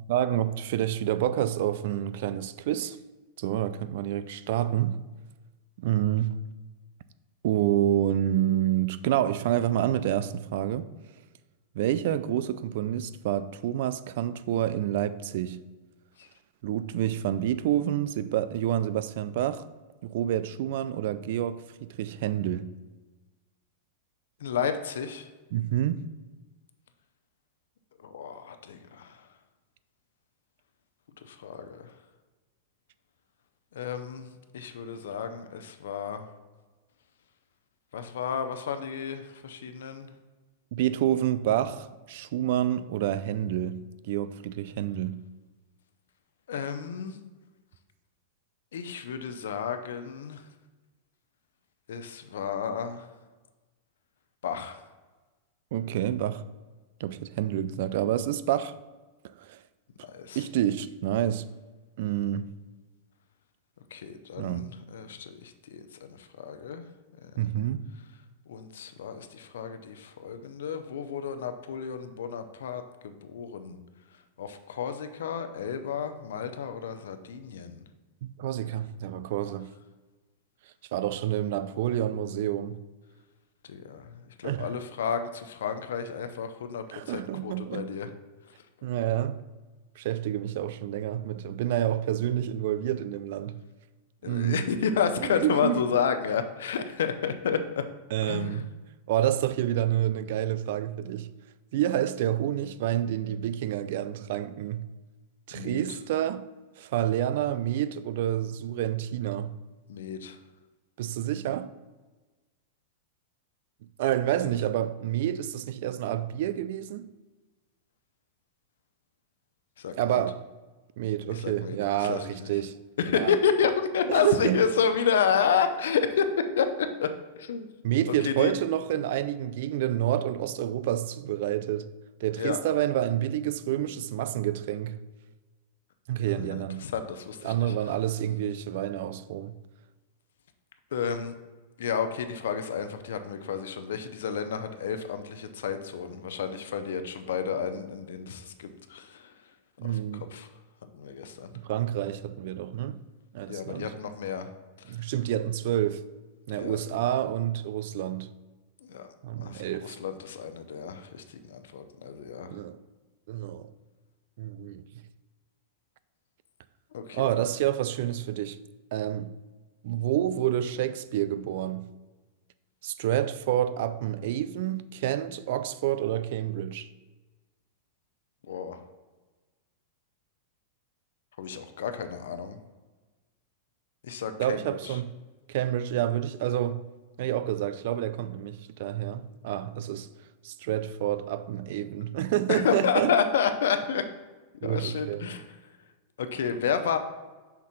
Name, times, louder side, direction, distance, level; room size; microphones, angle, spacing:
voice 1, 0.0-3.0 3.4-5.0 5.8-6.4 7.4-10.9 11.7-15.7 16.6-19.7 20.0-22.7 25.5-26.0 40.7-45.2 55.7-56.5 57.0-58.8 59.2-59.6 60.4-61.5 62.0-62.5 64.4-64.7 67.4-67.8 78.2-79.7 80.9-82.8 84.4-84.8 86.9-87.9 88.8-89.4 90.0-93.6 94.2-94.6 95.2-95.8 98.1-98.7 99.1-101.3 101.7-104.9 105.5-106.5 106.8-109.6 111.0-111.7 114.0-117.1 120.0-120.4 121.0-122.8 123.1-123.4 124.1-124.6 127.8-131.9 132.2-135.0 136.1-136.9 137.4-139.6 149.8-150.3 151.5-153.0 153.3-153.9 154.9-156.1 156.5-158.3 159.2-160.0 162.5-162.8 163.3-163.7 164.4-164.8 167.1-168.6 168.9-169.3 169.8-171.9 172.8-176.9 184.4-185.2 185.5-186.9 187.2-190.1 190.4-193.1 194.6-195.3, right 12 dB, 65° right, 0.4 m, -28 dB
voice 2, 24.4-25.3 28.0-29.3 31.2-31.9 33.7-36.3 37.9-40.1 46.5-47.2 48.7-50.4 51.9-53.1 54.4-54.8 60.0-60.4 63.9-66.8 67.2-67.3 68.5-73.8 74.4-77.8 83.6-88.1 94.2-97.8 98.2-98.6 105.5-105.8 109.9-110.4 114.4-114.5 119.8-120.2 121.3-122.5 123.0-127.7 128.2-128.5 132.4-132.6 136.3-137.7 140.9-141.3 141.8-149.3 149.8-150.0 150.3-150.5 150.9-151.5 153.5-154.5 154.9-155.0 156.5-156.8 158.8-162.6 166.9-167.3 178.5-178.8 181.4-182.6 184.0-185.0 192.5-194.1 194.6-195.5 196.2-197.0, left 7 dB, 90° left, 0.6 m, -31 dB
5.9 x 3.7 x 5.8 m
supercardioid pair, 140°, 0 cm